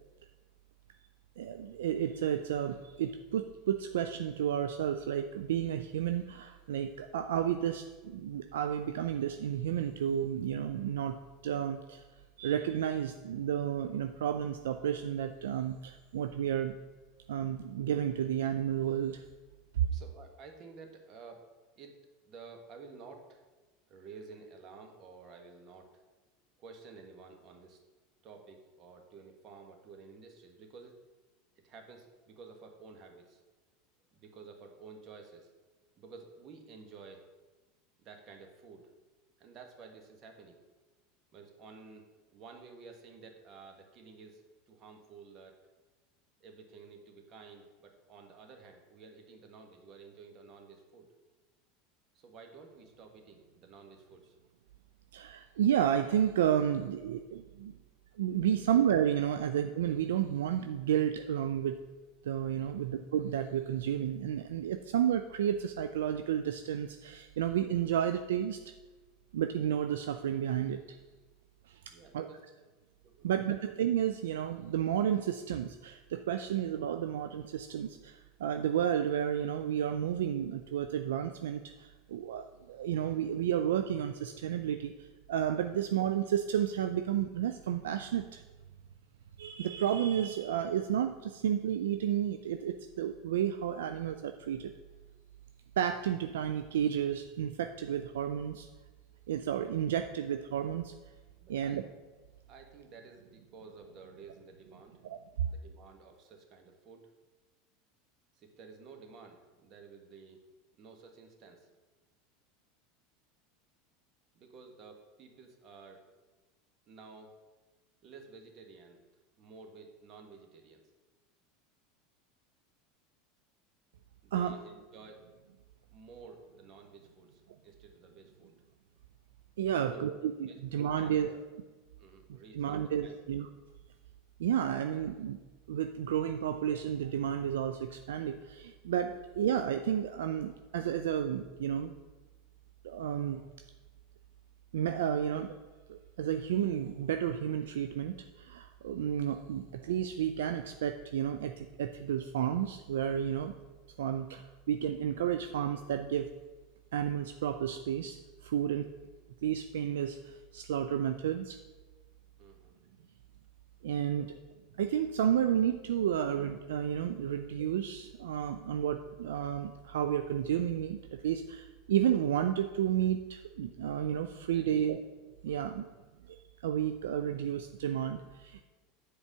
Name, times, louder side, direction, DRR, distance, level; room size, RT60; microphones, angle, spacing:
voice 1, 1.4-11.2 11.4-12.0 12.4-16.8 17.3-19.2 55.1-57.8 58.2-61.8 62.2-68.7 69.3-71.0 71.7-71.8 72.1-72.3 73.2-84.9 85.3-88.4 89.4-94.7 95.8-98.7 99.3-100.9 101.5-101.8 105.0-105.2 124.3-124.5 129.6-130.3 130.6-131.3 132.3-133.5 134.4-135.4 135.7-141.9 142.8-143.4 144.7-145.5 145.9-153.5 154.0-156.3 156.9-158.9 159.4-161.6 163.8-164.3 164.8-171.0 171.2-175.0 175.4-175.9 176.3-176.4 176.6-178.6, right 10 dB, 80° right, 8 dB, 0.4 m, -31 dB
voice 2, 19.8-21.5 21.8-22.0 22.2-23.4 23.9-25.9 26.6-27.8 28.2-31.0 31.6-33.4 34.1-35.5 36.0-37.3 38.0-38.9 39.4-40.6 41.3-42.0 42.3-45.6 46.4-51.1 52.1-54.3 58.4-58.7 62.6-62.9 71.9-72.5 73.0-73.5 101.4-101.8 102.5-105.0 105.5-107.1 108.3-110.4 110.8-111.7 114.3-116.1 116.9-117.3 118.0-119.0 119.4-120.8 124.2-125.3 125.9-128.6 129.6-131.5 132.0-133.3 139.1-139.2 162.4-162.8 164.1-164.3 174.5-174.8 175.5-175.8, right 4 dB, 45° right, 3 dB, 1.6 m, -52 dB
7.5 x 4.7 x 6.7 m, 1.2 s
hypercardioid pair, 85°, 0 cm